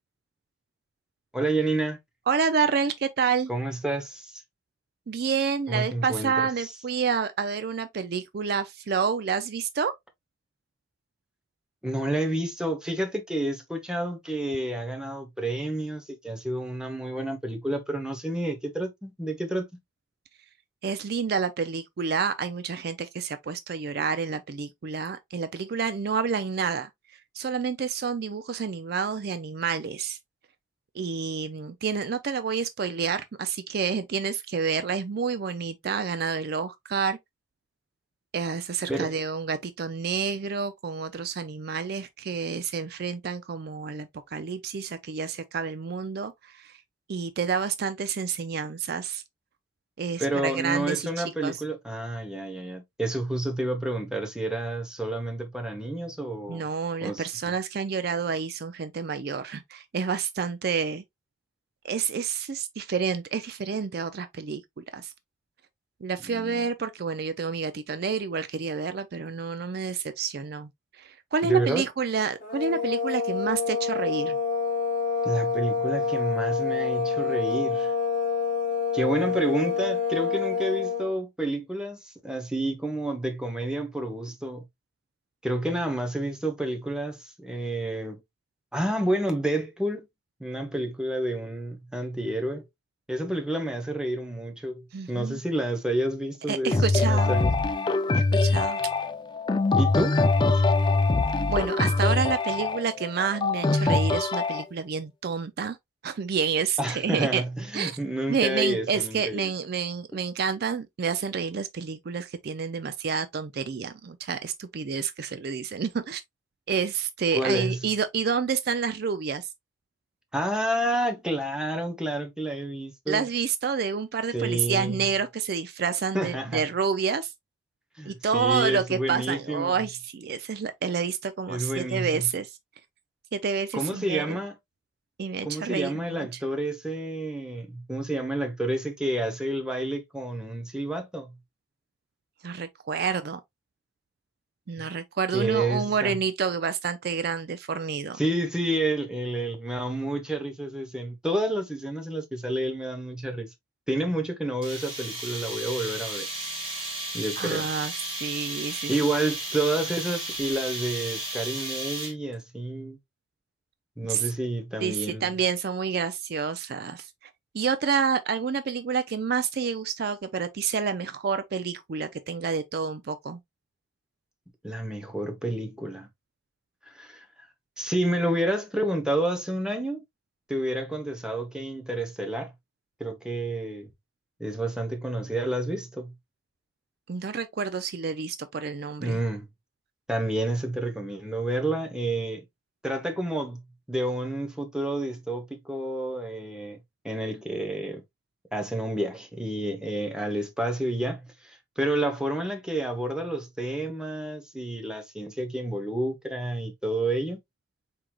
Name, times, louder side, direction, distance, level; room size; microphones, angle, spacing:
voice 1, 1.3-2.0 3.5-4.4 5.7-6.7 11.8-19.7 38.9-39.1 50.2-56.7 57.0-57.3 66.2-66.7 71.4-71.8 75.2-77.9 78.9-84.6 85.4-88.2 88.7-90.1 90.4-92.7 93.1-97.6 99.8-100.2 100.5-100.6 106.8-109.5 117.3-117.8 120.3-123.3 124.3-125.1 126.1-126.6 128.0-129.7 131.5-132.3 133.7-134.5 135.4-141.4 145.3-146.2 148.2-153.5 153.9-156.3 157.1-157.7 158.9-163.0 164.0-165.3 174.6-176.1 176.9-177.2 177.8-180.0 180.5-182.5 183.0-183.9 184.4-186.1 189.0-189.5 190.1-192.4 192.8-193.6 193.9-196.8 197.0-198.0 198.5-207.4, right 1 dB, 5° right, 0.8 m, -29 dB
voice 2, 2.3-3.5 5.1-9.9 20.8-26.9 27.3-30.2 30.9-37.2 38.3-46.8 47.1-49.2 50.0-51.6 56.5-61.0 61.8-65.1 66.0-70.7 71.0-74.4 94.9-95.4 96.5-97.4 98.1-98.8 101.5-105.8 106.0-107.4 107.7-108.0 108.3-116.2 116.7-119.5 123.1-127.3 128.1-132.5 133.3-134.4 135.2-136.4 142.4-143.4 144.7-148.2 157.4-159.0 164.1-164.3 164.8-167.1 167.5-173.4 187.1-189.2, right 6 dB, 50° right, 0.4 m, -29 dB
sound 1, 72.4-81.1, left 5 dB, 40° left, 1.4 m, -27 dB
sound 2, 96.7-104.6, left 3 dB, 25° left, 0.4 m, -23 dB
sound 3, 154.6-162.3, right 1 dB, 25° right, 2.2 m, -34 dB
4.5 x 3.8 x 2.3 m
head